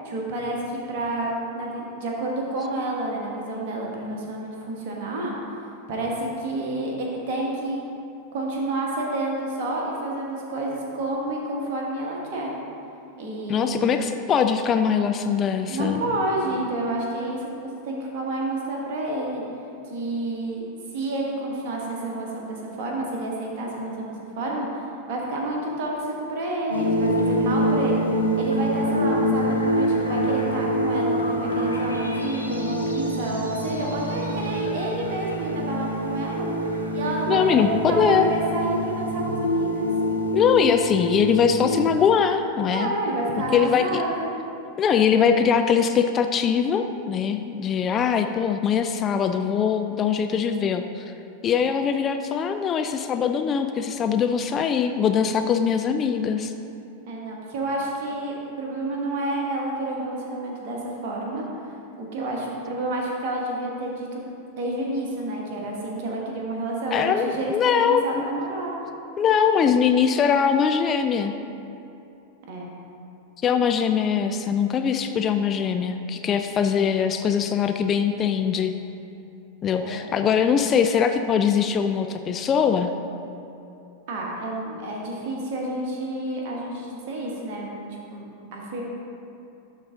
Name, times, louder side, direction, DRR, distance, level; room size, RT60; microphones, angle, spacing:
voice 1, 0.0-5.3 5.9-7.8 8.3-12.5 13.2-13.9 15.7-19.4 19.9-20.6 20.9-24.7 25.1-28.0 28.3-36.5 36.9-39.9 42.7-44.3 57.1-61.4 62.0-64.3 64.6-68.7 72.5-72.7 79.8-80.1 84.1-87.7 88.1-88.8, right 2 dB, 50° right, -2 dB, 1.4 m, -29 dB
voice 2, 13.5-16.0 37.3-38.3 40.3-42.9 43.5-43.9 44.8-51.1 51.4-56.5 66.9-68.2 69.2-71.3 73.4-78.7 79.6-82.9, left 7 dB, 25° left, 7 dB, 0.3 m, -22 dB
sound 1, 26.7-42.0, equal, 90° right, 0.8 m, -25 dB
11.5 x 4.0 x 3.7 m, 2.8 s
figure-of-eight pair, 90°, 0 cm